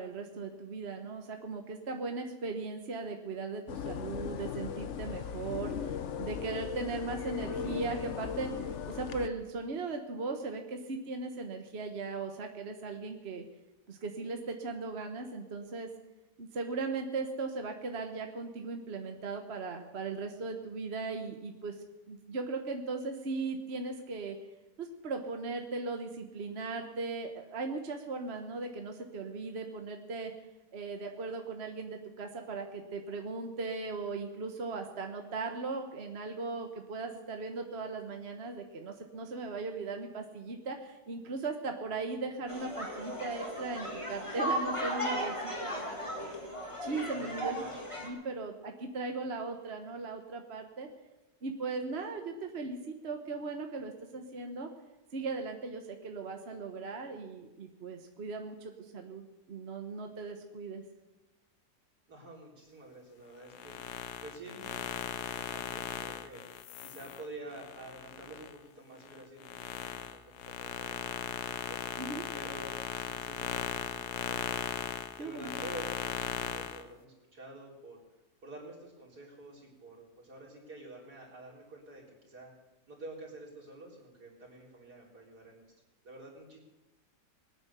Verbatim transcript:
el resto de tu vida, ¿no? O sea, como que esta buena experiencia de cuidar de tu salud, de sentirte mejor, de querer tener más energía, que aparte, o sea, por el sonido de tu voz se ve que sí tienes energía ya, o sea, que eres alguien que, pues que sí le está echando ganas, entonces seguramente esto se va a quedar ya contigo implementado para, para el resto de tu vida y, y pues yo creo que entonces sí tienes que pues, proponértelo, disciplinarte. Hay muchas formas, ¿no? De que no se te olvide, ponerte eh, de acuerdo con alguien de tu casa para que te pregunte o incluso hasta anotarlo en algo que puedas estar viendo todas las mañanas, de que no se, no se me vaya a olvidar mi pastillita, incluso hasta por ahí dejar una pastillita extra en tu cartera, no sé, una sí, se me olvidó, sí, pero aquí traigo la otra, ¿no? La otra parte. Y pues nada, yo te felicito, qué bueno que lo estás haciendo, sigue adelante, yo sé que lo vas a lograr y, y pues cuida mucho tu salud, no, no te descuides. No, muchísimas gracias, la verdad es que pues sí, quizá podría aumentarle un poquito más si hubiera sido escuchado, por, por darme estos consejos y por, pues ahora sí que ayudarme a, a darme cuenta de que quizá no tengo que hacer esto solo, sino que también mi familia me puede ayudar en esto. De verdad, muchísimas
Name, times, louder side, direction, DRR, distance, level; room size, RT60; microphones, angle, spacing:
voice 1, 0.0-13.4 13.9-15.9 16.4-21.7 22.1-24.4 24.8-30.3 30.7-47.6 48.0-50.9 51.4-54.7 55.1-60.8 72.0-72.2 75.2-75.6, right 3 dB, 40° right, 4 dB, 1.3 m, -38 dB
sound 1, 3.7-9.3, left 7 dB, 55° left, 0.9 m, -38 dB
sound 2, 42.5-48.1, equal, 15° left, 2.4 m, -36 dB
voice 2, 47.1-47.8 62.1-63.8 64.2-66.4 66.8-71.8 72.3-74.7 75.2-78.0 78.4-82.5 82.9-85.6 86.0-86.6, right 2 dB, 65° right, -2 dB, 4.2 m, -49 dB
sound 3, 63.4-68.5 69.0-76.8, left 10 dB, 70° left, 1.3 m, -38 dB
20.5 x 9.7 x 6.8 m, 1.1 s
omnidirectional pair, 1.8 m